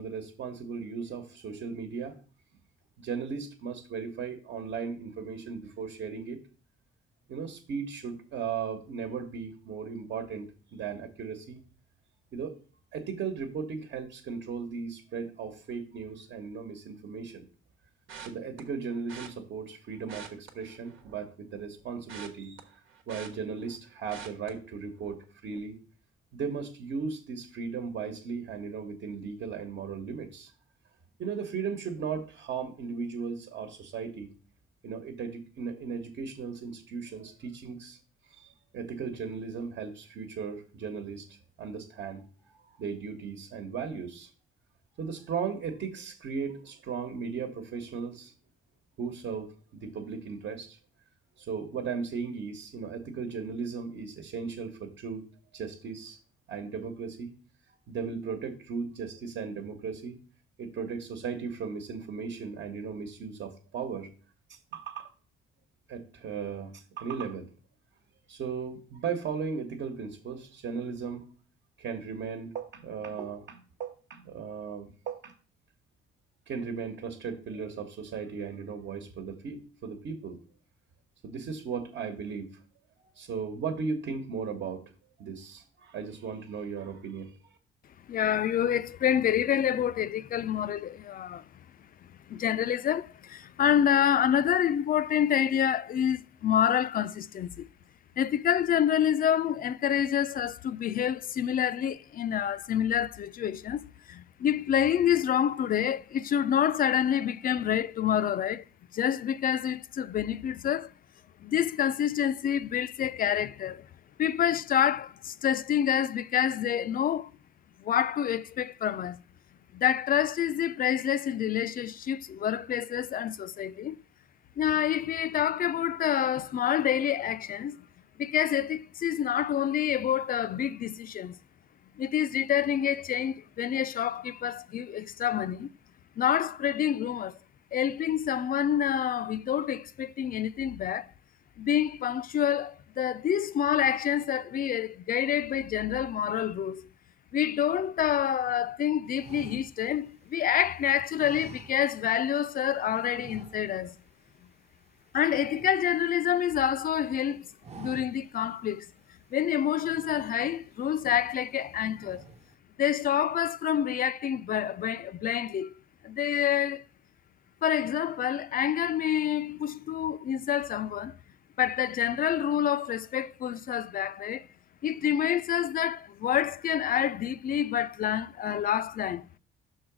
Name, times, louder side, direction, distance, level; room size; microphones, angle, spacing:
voice 1, 0.0-2.2 3.0-6.4 7.3-11.6 12.3-12.6 12.9-17.4 18.2-22.7 23.1-25.8 26.3-30.5 31.2-34.3 34.8-38.0 38.3-42.2 42.5-44.3 45.0-48.3 49.0-50.8 51.4-55.3 55.5-56.2 56.5-57.3 57.9-60.2 60.6-64.1 64.5-65.1 65.9-67.5 68.3-71.2 71.8-75.3 76.5-80.4 81.2-82.5 83.1-84.8 85.2-87.3, right 6 dB, 65° right, 1.2 m, -36 dB
sound 1, 18.1-18.6 19.1-19.3 20.0-21.2 21.5-23.8 24.1-24.5 25.0-25.2 25.5-25.6, right 7 dB, 90° right, 1.3 m, -45 dB
voice 2, 88.1-91.5 92.1-97.7 98.2-108.6 108.9-110.9 111.4-113.9 114.2-117.3 117.8-119.2 119.7-124.0 124.6-127.8 128.2-131.3 132.0-135.7 136.2-137.4 137.7-141.1 141.6-146.9 147.3-154.0 155.1-157.5 157.7-158.9 159.3-162.2 162.8-165.8 166.0-166.8 167.6-171.2 171.6-174.5 174.8-179.3, left 10 dB, 45° left, 0.4 m, -27 dB
sound 2, 149.1-150.6 151.1-152.3 152.5-152.7 153.1-154.0 154.3-154.5 154.8-156.5 156.9-157.2 157.5-158.4 158.9-159.0 159.7-160.9 161.3-161.7 161.9-162.5, right 4 dB, 35° right, 0.7 m, -49 dB
6.3 x 3.9 x 6.0 m
cardioid pair, 90°, 20 cm